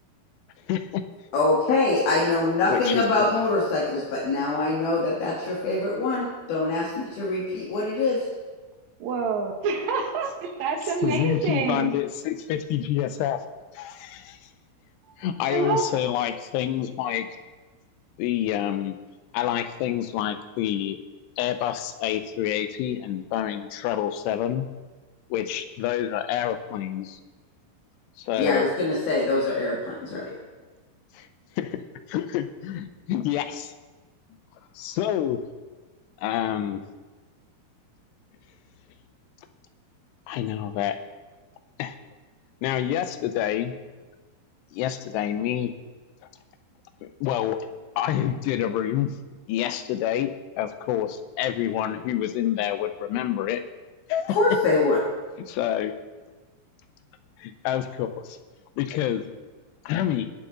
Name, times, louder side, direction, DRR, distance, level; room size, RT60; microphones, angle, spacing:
voice 1, 0.7-1.0 2.7-3.3 11.0-13.4 13.7-14.4 15.2-17.3 18.2-19.0 19.3-21.0 21.4-24.7 25.3-27.2 28.2-28.7 31.1-31.3 31.6-33.7 34.8-35.4 36.2-36.8 40.3-41.0 41.8-42.0 42.6-43.8 44.7-45.7 47.0-47.6 48.0-49.1 49.5-53.6 54.1-54.4 55.5-55.9 57.4-58.4 58.8-59.3 59.9-60.3, left 11 dB, 90° left, 10 dB, 2.9 m, -27 dB
voice 2, 1.3-8.3 28.4-30.3 54.3-55.0, left 3 dB, 65° left, -5 dB, 3.5 m, -24 dB
voice 3, 9.0-12.0 15.4-16.0, right 4 dB, 60° right, 2 dB, 2.1 m, -27 dB
22.5 x 7.7 x 3.9 m, 1.3 s
omnidirectional pair, 4.7 m